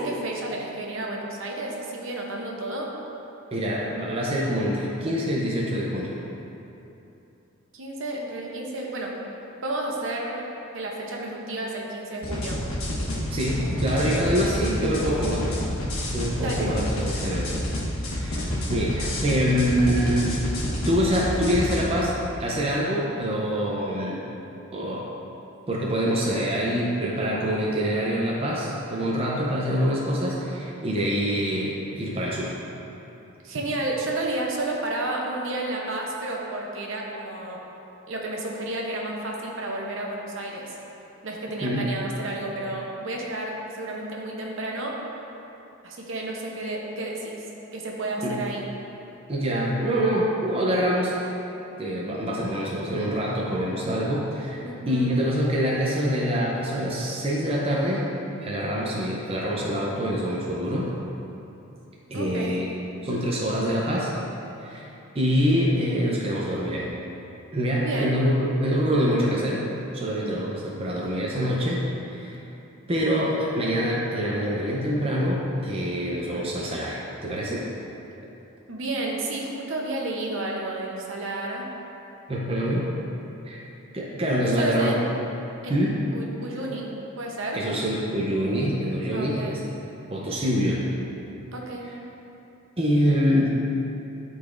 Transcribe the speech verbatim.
¿Qué fecha tenés que venir a Buenos Aires? Así voy anotando todo. Mira, va a ser como entre el quince y el dieciocho de junio. quince, entre el quince, bueno, vamos a hacer que la fecha ejecutiva es el quince de junio. Sí, claro, y además sí, yo lo pongo. Bien, eh, ¿tú, ya, ¿tú vienes a La Paz a hacer algo? O, o, porque podemos eh, ahí preparar como un itinerario en La Paz, como un rato para hacer algunas cosas y de ahí ir para el sur. Genial, yo en realidad solo paraba un día en La Paz, pero porque era como lo que me sugería que era más fácil para volver a Buenos Aires. No es que tenía planeado hacer algo, pero voy a llegar seguramente muy temprano, así que no sé qué, qué decís que se puede hacer ahí. Ya, no, no, no agarramos, eh, vas a ponernos a pasar un rato, comemos algo, y entonces que en la casa de la, a las seis de la tarde agarramos, agarramos el auto y nos vamos a uno. Eh, son tres horas de La Paz y eh, nos quedamos a dormir. Mira, en el grupo no hay mucho que hacer, solamente lo vamos a hacer para dormir esa noche, pero mañana, mañana bien temprano, eh, nos vamos a Salar, ¿te parece? Bien, sí, justo había leído algo de Salar. Uh-huh. Claro, no es nada raro. En Uyuni, ¿puede ser? Eso es Uyuni, en Uyuni, okay. Potosí, Uyuni. Ok. Y... Um,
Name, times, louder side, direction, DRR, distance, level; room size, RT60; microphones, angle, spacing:
voice 1, 0.0-2.9 7.7-9.1 9.6-10.5 10.7-12.6 16.4-16.7 33.4-37.6 38.1-40.7 41.2-45.0 45.8-47.4 47.7-48.6 54.6-55.1 62.1-62.5 67.8-68.2 78.7-81.7 84.4-85.0 85.6-85.7 86.1-86.9 87.2-87.6 89.1-89.6 91.5-91.9, right 2 dB, 65° right, -1 dB, 0.8 m, -31 dB
voice 2, 3.5-6.2 13.3-15.5 16.1-17.5 18.1-18.4 18.7-20.3 20.9-22.1 22.4-24.2 24.7-25.1 25.7-32.5 41.6-41.9 48.2-48.4 49.3-51.1 51.8-54.6 54.9-58.1 58.4-60.9 62.1-62.7 63.0-64.1 64.6-64.9 65.1-66.9 67.5-69.6 69.9-71.8 72.1-72.4 72.9-77.6 82.3-82.9 83.5-83.6 83.9-85.0 85.7-86.0 87.5-89.6 90.1-90.9 92.8-93.6, equal, 25° right, -4 dB, 0.6 m, -25 dB
sound 1, 12.2-21.8, left 1 dB, 80° left, 1.2 m, -28 dB
11.5 x 3.9 x 2.5 m, 2.9 s
head